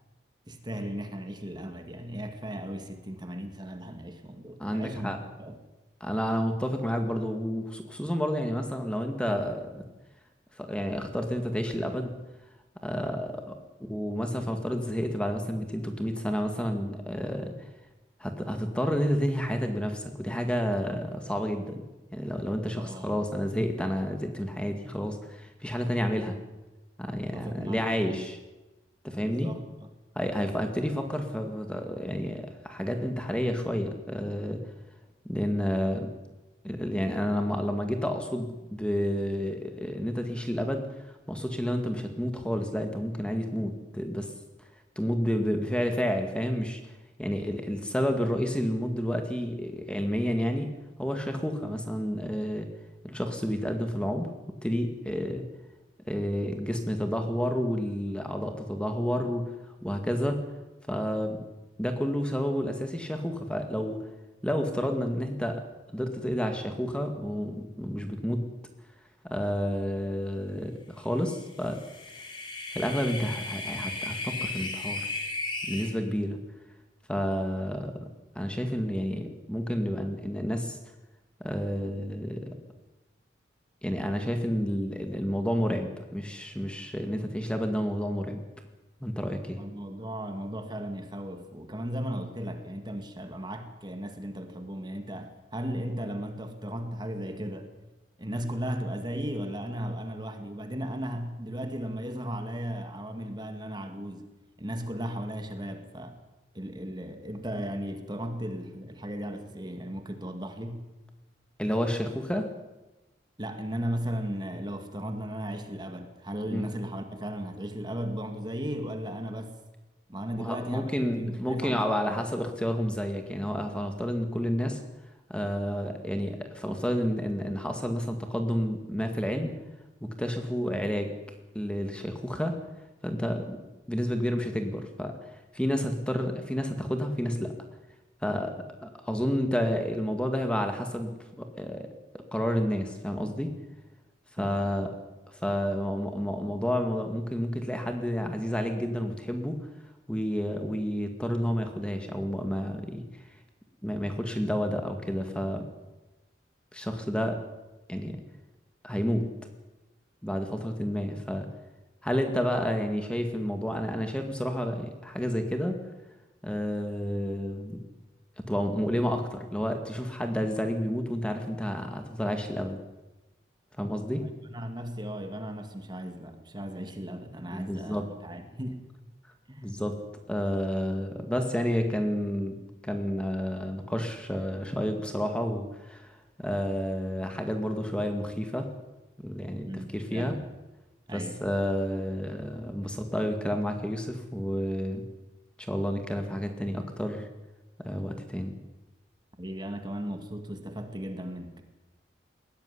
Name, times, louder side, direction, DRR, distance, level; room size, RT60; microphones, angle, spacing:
voice 1, 0.5-5.6 22.8-23.2 27.3-28.3 29.2-29.9 89.6-97.7 98.2-104.3 104.6-106.2 106.5-110.8 113.4-119.6 120.1-122.2 144.4-144.9 174.2-178.8 179.5-179.7 189.6-190.4 191.1-191.4 199.4-201.6, equal, 25° right, 7 dB, 2.0 m, -36 dB
voice 2, 4.6-5.2 6.0-9.8 10.6-12.1 12.8-13.6 13.8-17.6 18.2-21.9 22.1-26.4 27.0-28.4 29.0-29.5 30.2-34.6 35.3-36.1 36.6-40.8 41.3-44.3 45.0-46.8 47.2-50.7 51.0-52.7 53.0-54.3 54.6-55.4 56.1-59.5 59.8-60.4 60.9-61.4 61.8-64.0 64.4-65.6 65.9-68.5 69.2-71.8 72.7-75.1 75.6-76.4 77.1-77.9 78.4-80.8 81.4-82.5 83.8-88.4 89.0-89.6 111.6-112.5 116.5-116.6 120.3-124.8 125.3-129.5 130.0-131.2 131.5-132.6 133.0-133.6 133.9-135.1 135.5-137.5 138.2-138.5 138.8-141.9 142.3-143.5 144.3-145.0 145.3-149.6 150.1-153.0 153.8-155.6 156.7-157.4 157.9-158.2 158.8-159.3 160.2-161.5 162.0-165.8 166.4-167.9 168.4-172.8 173.8-174.2 177.5-178.1 179.6-180.0 180.3-182.6 182.8-188.7 189.2-190.4 191.1-195.0 195.6-197.3 197.8-198.5, equal, 5° left, 5 dB, 2.0 m, -30 dB
sound 1, 71.6-75.9, left 2 dB, 25° left, 3.8 m, -35 dB
21.0 x 17.5 x 9.9 m, 1.1 s
head